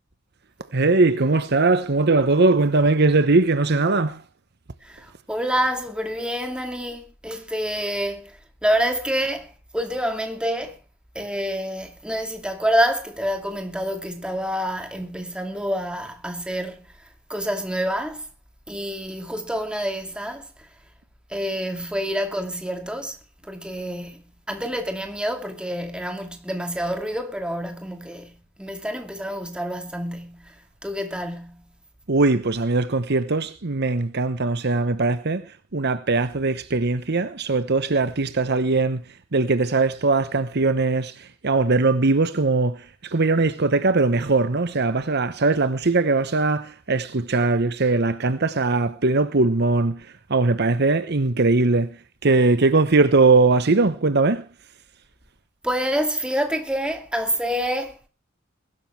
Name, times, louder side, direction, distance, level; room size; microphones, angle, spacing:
voice 1, 0.7-4.2 32.1-35.5 35.7-39.0 39.3-54.4, right 3 dB, 55° right, 1.0 m, -20 dB
voice 2, 4.8-10.8 11.1-16.9 17.3-18.3 18.7-20.7 21.3-23.2 23.4-31.7 55.6-58.0, equal, 5° right, 2.4 m, -27 dB
22.0 x 12.0 x 3.3 m
head